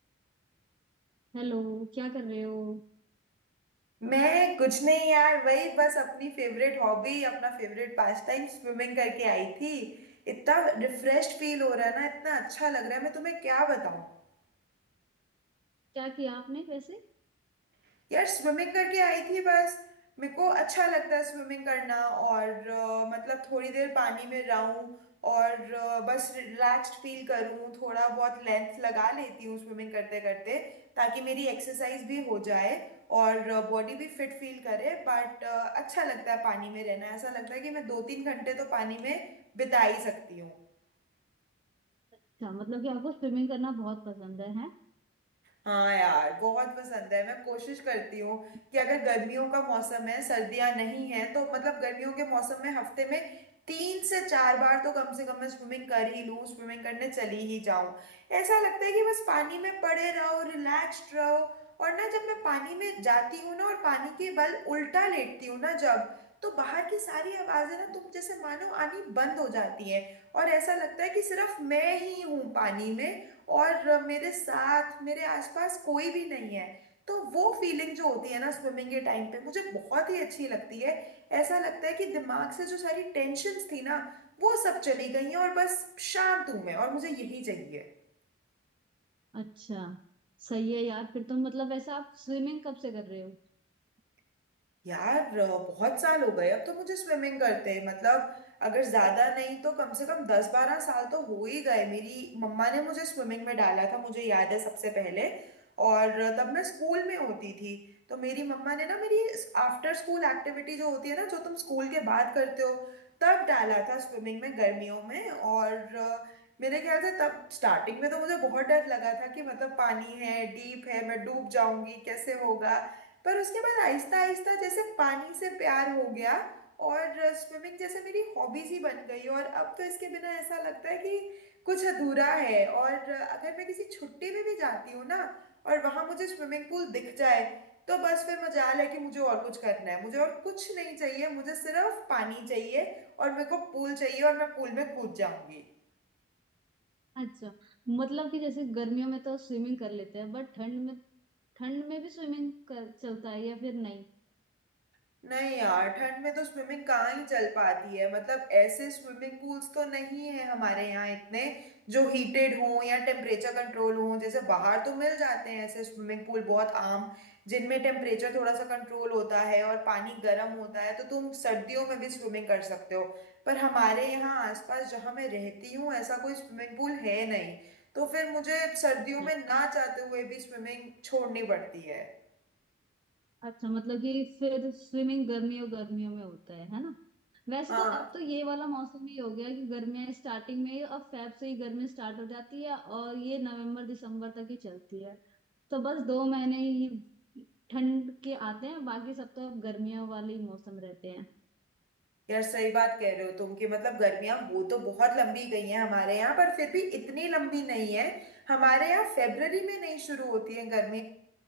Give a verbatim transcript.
Hello. क्या कर रहे हो? मैं कुछ नहीं यार, वही बस अपनी फेवरेट हॉबी, अपना फेवरेट पास टाइम स्विमिंग करके आई थी। इतना रिफ्रेश फील हो रहा है ना, इतना अच्छा लग रहा है, मैं तुम्हें क्या बताऊं। क्या किया आपने वैसे? यार स्विमिंग करके आई थी बस। मेरे को अच्छा लगता है स्विमिंग करना, और अ, मतलब थोड़ी देर पानी में रहूं और अ, बस रिलैक्स्ड फील करूं, थोड़ा बहुत लेंथ लगा लेती हूँ स्विमिंग करते करते, ताकि मेरी एक्सरसाइज भी हो जाए और बॉडी भी फिट फील करे। बट अच्छा लगता है पानी में रहना, ऐसा लगता है कि मैं दो तीन घंटे तो पानी में बिता ही सकती हूँ। अच्छा, मतलब कि आपको स्विमिंग करना बहुत पसंद है, हैं? हाँ यार, बहुत पसंद है। मैं कोशिश करती हूँ कि अगर गर्मियों का मौसम है, सर्दियाँ नहीं है, तो मतलब गर्मियों के मौसम में हफ्ते में तीन से चार बार तो कम से कम मैं स्विमिंग कर ही लूँ, स्विमिंग करने चली ही जाऊँ। ऐसा लगता है कि बस पानी में पड़े रहो, रिलैक्स्ड रहो। और ना जब मैं पानी में जाती हूँ ना, और पानी के बल उल्टा लेटती हूँ ना जब, तो बाहर की सारी आवाजें ना तुम जैसे मानो आनी बंद हो जाती हैं। और ऐसा लगता है कि सिर्फ मैं ही हूँ पानी में, और मेरे साथ मेरे आसपास कोई भी नहीं है। तो वो फीलिंग जो होती है ना स्विमिंग के टाइम पे, मुझे बहुत ही अच्छी लगती है। ऐसा लगता है कि दिमाग से जो सारी टेंशन्स थी ना, वो सब चली गई हैं, और बस शांत हूं मैं, और मुझे यही चाहिए। अच्छा, सही है यार। फिर तो मतलब वैसे आप स्विमिंग कब से कर रहे हो? यार अ, बहुत साल हो गए अब तो मुझे स्विमिंग करते, मतलब अगर ज्यादा नहीं तो कम से कम दस बारह साल तो हो ही गए। मेरी मम्मा ने मुझे स्विमिंग में डाला था, मुझे याद है सबसे पहले। और तब मैं स्कूल में होती थी, तो मेरी मम्मा ने ना मेरी आफ्टर स्कूल एक्टिविटी जो होती है ना, जो तुम स्कूल के बाद करते हो, तब डाला था स्विमिंग में गर्मियों में। और अ, मेरे ख्याल से तब स्टार्टिंग में तो मुझे बहुत डर लगा था कि मतलब पानी है, डीप है, मैं डूब जाऊंगी, कैसे होगा। पर उसके बाद आहिस्ता आहिस्ता जैसे पानी से प्यार हो गया, और स्विमिंग जैसे मेरी हॉबी सी बन गई। और अब तो इसके बिना ऐसा लगता है कि कुछ अधूरा है। और अगर मैं किसी छुट्टी में भी जाती हूँ ना, और वहां मुझे स्विमिंग पूल दिख जाए, तो बस फिर मजाल है कि मुझे और कुछ करना है, मुझे और कुछ नहीं चाहिए, मुझे सिर्फ पानी चाहिए, और मेरे को पूल चाहिए, और मैं पूल में कूद जाऊंगी। अच्छा, मतलब कि जैसे गर्मियों में तो स्विमिंग कर लेते हैं, बट ठंड में ठंड में भी स्विमिंग कर चलता है या फिर नहीं? नहीं यार, ठंड में तो स्विमिंग कहाँ ही चल पाती है। मतलब ऐसे स्विमिंग पूल्स तो नहीं है हमारे यहाँ इतने, जो हीटेड हों या टेम्परेचर कंट्रोल हों। जैसे बाहर तो मिल जाते हैं ऐसे स्विमिंग पूल बहुत आम, जिनमें टेम्परेचर थोड़ा सा कंट्रोल होता है और पानी गर्म होता है, तो तुम सर्दियों में भी स्विमिंग कर सकते हो। पर हमारे यहाँ आसपास जहाँ मैं रहती हूँ, ऐसा कोई स्विमिंग पूल है नहीं। तो फिर मुझे सर्दियों में ना चाहते हुए भी स्विमिंग छोड़नी पड़ती है। अच्छा, मतलब कि फिर स्विमिंग गर्मियों गर्मियों में होता है है ना? वैसे तो अब तो हाँ। ये वाला मौसम ही हो गया कि गर्मियाँ स्टार्टिंग में ही, अब फेब से ही गर्मी स्टार्ट हो जाती है और ये नवंबर दिसंबर तक ही चलती है। तो बस दो महीने ही ठंड के आते हैं, बाकी सब तो अब गर्मियों वाले ही मौसम रहते हैं। यार सही बात कह रहे हो तुम, कि मतलब गर्मियां वो तो बहुत लंबी गई हैं हमारे यहाँ, पर फिर भी इतनी लंबी नहीं है। हमारे यहाँ फेब्रवरी में नहीं शुरू होती है गर्मी,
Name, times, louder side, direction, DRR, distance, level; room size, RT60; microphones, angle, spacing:
voice 1, 1.3-2.8 15.9-17.0 42.4-44.7 89.3-90.0 90.4-93.4 147.2-151.0 151.6-154.1 179.2-179.3 183.4-187.0 187.5-195.2 195.7-197.0 197.4-201.3, right 3 dB, 25° right, 8 dB, 0.4 m, -35 dB
voice 2, 4.0-9.9 10.3-14.1 18.1-19.8 20.2-24.9 25.2-30.7 31.0-32.8 33.1-39.2 39.5-40.6 45.6-48.4 48.7-53.4 53.7-61.5 61.8-66.1 66.4-73.2 73.5-76.7 77.1-84.1 84.4-87.9 94.8-98.3 98.6-105.4 105.8-107.8 108.1-112.9 113.2-116.3 116.6-123.0 123.2-126.5 126.8-131.3 131.6-135.3 135.6-137.5 137.9-145.6 155.2-161.6 161.9-173.1 173.5-177.5 177.9-182.1 187.7-188.0 202.3-211.0, right 3 dB, 55° right, 5 dB, 1.6 m, -29 dB
15.5 x 8.2 x 3.9 m, 0.73 s
head